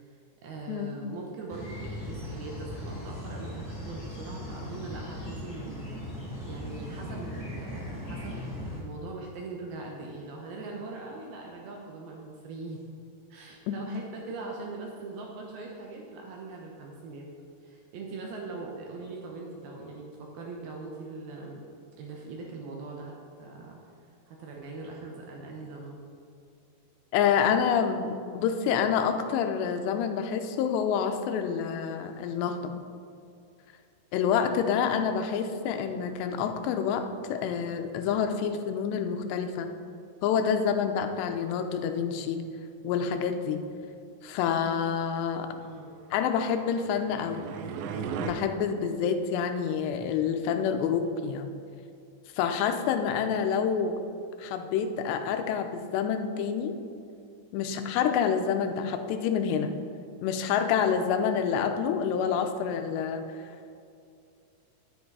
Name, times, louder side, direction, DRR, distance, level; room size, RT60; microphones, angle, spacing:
voice 1, 0.0-5.9 6.4-12.8 13.3-17.3 17.6-21.6 22.0-23.8 24.3-26.0 45.6-45.9, right 3 dB, 70° right, -1 dB, 2.5 m, -41 dB
sound 1, 1.5-8.8, left 1 dB, 20° left, 2.6 m, -38 dB
voice 2, 27.1-32.7 34.1-39.7 40.2-42.4 42.8-43.6 44.2-45.5 46.1-47.5 48.2-51.5 52.4-54.0 54.4-56.8 57.5-59.7 60.2-63.2, left 7 dB, 80° left, 7 dB, 2.8 m, -27 dB
sound 2, 46.4-48.3, right 6 dB, 90° right, 3.0 m, -36 dB
9.7 x 9.7 x 4.7 m, 2.4 s
omnidirectional pair, 4.9 m